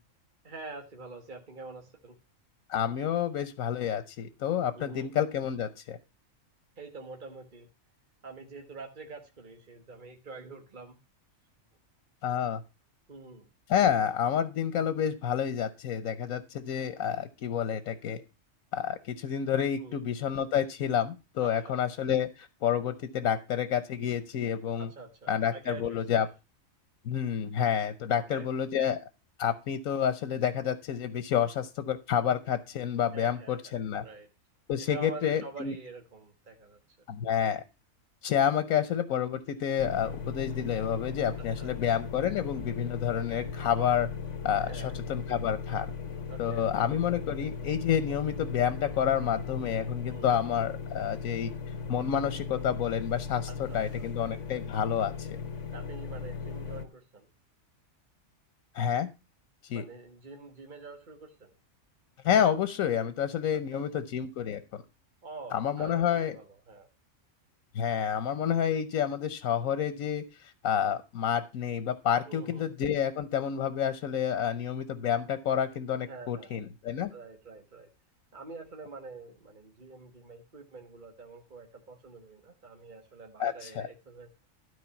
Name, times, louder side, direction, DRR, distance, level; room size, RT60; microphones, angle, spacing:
voice 1, 0.4-2.2 4.7-5.1 6.8-7.7 8.2-11.0 13.1-13.5 19.8-20.0 21.4-21.8 24.8-26.0 28.2-28.5 33.1-34.3 34.8-36.8 41.6-41.7 44.6-45.0 46.3-46.9 50.0-50.3 53.5-54.1 55.7-57.3 59.7-61.5 63.5-64.0 65.2-66.9 72.3-72.7 76.0-76.5 77.1-77.9 78.3-84.5, right 3 dB, 35° right, 2 dB, 1.6 m, -46 dB
voice 2, 2.7-6.0 12.2-12.6 13.7-18.2 18.7-24.9 25.3-26.3 27.0-29.0 29.4-34.0 34.7-35.7 37.1-37.6 38.2-44.1 44.4-45.9 46.4-51.5 51.9-55.3 58.7-59.1 59.6-59.8 62.2-64.8 65.5-66.4 67.7-77.1 83.4-83.9, left 9 dB, 90° left, 12 dB, 1.2 m, -29 dB
sound 1, 39.8-56.9, left 6 dB, 60° left, 1.6 m, -38 dB
13.0 x 4.8 x 7.0 m, 0.28 s
omnidirectional pair, 1.4 m